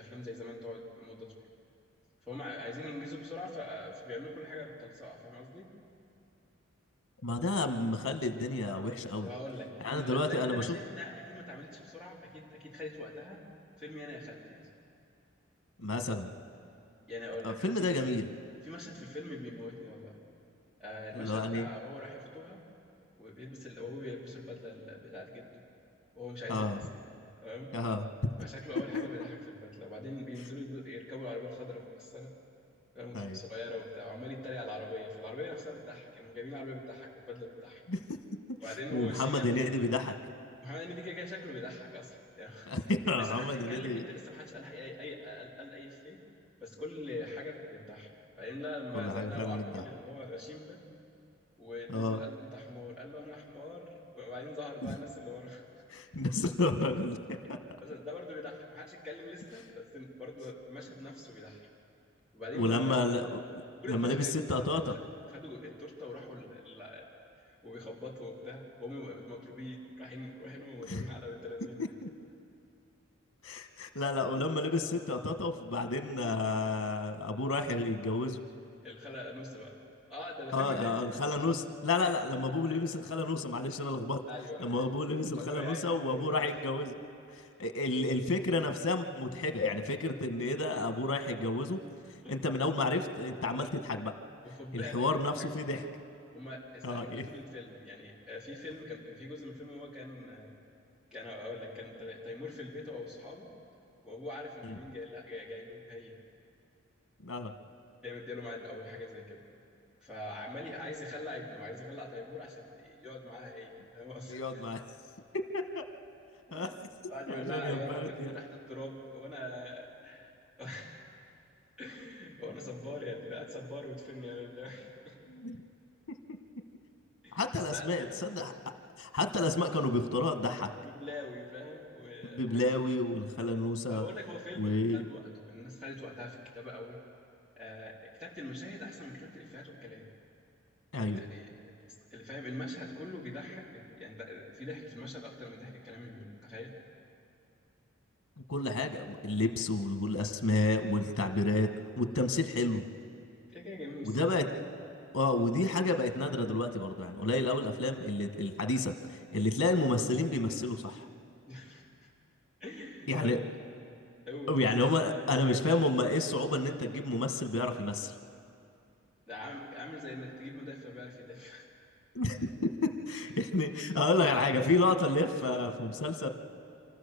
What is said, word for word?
افلام زي زمان تقعد مده طويله، فهم عايزين ينجزوا بسرعه ف- فبيعملوا كل حاجه بتلصقه، فاهم قصدي؟ ما ده مخلي الدنيا وحشه قوي. وهقول لك يعني انا الافلام دلوقتي انا القديمه بشوف. ديت انها اكيد ما اتعملتش بسرعه، اكيد اكيد خدت وقتها. فيلم يانا يا خالتي، مثلا يعني اقول لك في الفيلم ده مشهد جميل. في مشهد في الفيلم بيموتني والله. آه اللي هو المشهد بتاع يعني. هو راح يخطبها، وبيلبس ال... وهو بيلبس البدله ال- بتاعت جده، وهو مش عايز يلبسها، اه. تمام. اه. فشكله اول حاجه بيضحك في البدله، وبعدين بينزلوا يدو- يركبوا العربيه الخضراء في السنه، فاهم؟ ايوه. صغيره وبتاع، وعمال يتريق على العربيه، فالعربيه نفسها بتضحك، يعني جايبين عربيه بتضحك والبدله بتضحك. وبعدين هو ومحمد ماشيين. هنيدي بيضحك. محمد هنيدي كده كده شكله بيضحك اصلا يعني. لسه محدش محمد بيتكلم حته، هنيدي. لسه محدش قال اي اي قال, قال اي افيه، بس كل حاجه بتضحك. بعدين لا، لما كل حاجه زنقوا فعلا على الراجل اللي بتضحك. هو غشيم ده ونزل قال له اه. انت حمار، قال له انا حمار، وبعدين ظهر بقى الناس اللي ورا. بس الراجل بس ده برضه بيضحك، محدش يتكلم لسه، بس برضه المشهد نفسه بيضحك. وبعدين لما ولما كل لما لبس المشاهد ست دي قطاطا. خدوا خدوا التورته وراحوا ال... ال... وبيخبطوا وبتاع، وهم مضروبين، رايحين رايحين هم مضروبين على بنت لذينه. لا لا، ولما لبس ست قطاطا بعدين آه، ابوه رايح يتجوزه. الخلق نص بقى. اه ده ده فيلم اه آه، تاني. الخالة نوسة. لا لا لا، لما ابوه لبس الخالة نوسة، معلش انا لخبطت. ايوه لما ابوه لبس لما الخالة ابوه نوسة وابوه راح يعني. يتجوزه. ال- الفكرة نفسها مضحكة، يعني فكرة ان ايه ده ابوه رايح يتجوزه. انت من اول ما عرفت انت عمال تضحك بقى. وخد بالك الحوار نفسه فيه ضحك. هما اه استخدموه طول ايه. الفيلم، يعني آه، في فيلم كان في جزء من الفيلم هو كان آه، كان اقول لك كان تيمور في البيت هو واصحابه، وابوه عارف ان مين جاي، لا جاي, جاي له هي، اه. جاي مديله ميعاد او حاجه زي كده، فعمال ي- عايز يخلع ابنه، عايز يخلع تيمور عشان يقعد معاها هي، فاهم قصدي؟ يقعد معاه. قعد يقول عشان لها يا ينبهر تيمور تحت التراب، وانا وانا صبار يعني، لا صبار وتفني يا لله. حتى بس لا الاسماء فيلم تصدق. حتى الاسماء كانوا بيختاروها تضحك. وبلاوي، فاهم؟ ببلاوي والخالة نوسة. بقول لك هو و فيلم خد وقته، الناس خدت وقتها في الكتابة قوي. آه كتابة المشاهد أحسن من كتابة الإفيهات والكلام. ايوه. يعني اللي فاهم المشهد كله بيضحك، يعني ده- في ضحك في المشهد أكتر من ضحك الكلام اللي بيقوله، تخيل. كل حاجة، اللبس والاسماء والتعبيرات والتمثيل حلو. كده كده جميل وده ممثلين. بقت. اه، ودي حاجة بقت نادرة دلوقتي برضه، يعني قليل قوي الافلام اللي الحديثة اللي تلاقي الممثلين بيمثلوا صح. يعني أو يعني هما انا مش فاهم هما ايه الصعوبة ان انت تجيب ممثل بيعرف يمثل. ده عامل عامل زي إنك تجيب مدافع بيعرف يدافع. يعني اقول لك على حاجة، في لقطة اللي هي في في مسلسل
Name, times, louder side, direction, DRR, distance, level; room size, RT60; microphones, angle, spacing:
voice 1, 0.0-1.5 2.3-5.6 9.2-13.4 13.8-14.6 17.1-17.9 18.6-20.2 20.8-22.6 23.2-25.6 26.1-26.9 27.4-27.7 28.4-32.3 32.9-37.8 38.6-39.5 40.6-42.9 43.2-46.2 46.6-48.1 48.4-50.8 51.6-55.6 57.8-61.7 62.3-63.0 63.8-64.3 64.6-67.1 67.5-71.8 78.8-79.8 80.1-81.1 82.0-82.1 82.7-82.8 84.3-86.4 92.2-92.7 94.4-95.8 96.3-100.5 101.1-103.5 104.0-106.1 108.0-109.4 110.0-114.6 116.5-116.8 117.1-120.3 120.6-121.0 121.8-125.2 127.2-127.4 127.7-128.2 130.8-132.7 133.9-137.0 137.6-140.1 141.1-141.5 142.1-146.7 153.5-154.4 161.5-162.1 162.6-163.5 164.2-164.6 169.3-171.7, left 2 dB, 5° right, -5 dB, 3.3 m, -43 dB
voice 2, 7.2-9.3 9.8-10.7 15.8-16.3 17.4-18.3 21.1-21.7 26.5-26.8 27.7-28.0 28.9-29.1 33.1-33.4 37.9-38.0 38.9-40.1 42.7-44.0 48.9-49.6 51.9-52.2 54.8-54.9 55.9-57.2 57.5-57.6 62.5-63.4 63.9-64.9 70.9-71.1 72.0-72.1 73.4-78.4 80.5-84.2 84.6-87.0 87.6-91.8 92.3-94.1 94.7-95.8 96.8-97.2 107.2-107.5 114.3-114.8 115.5-115.8 116.5-116.7 117.3-118.3 125.3-125.6 127.3-128.5 129.0-130.7 132.3-134.0 134.6-135.0 140.9-141.2 148.5-151.7 152.0-152.8 154.0-154.5 155.1-158.9 159.3-161.1 163.1-163.4 164.5-168.1 172.1-176.3, left 2 dB, 90° left, 6 dB, 1.3 m, -31 dB
27.5 x 14.5 x 6.7 m, 2.6 s
head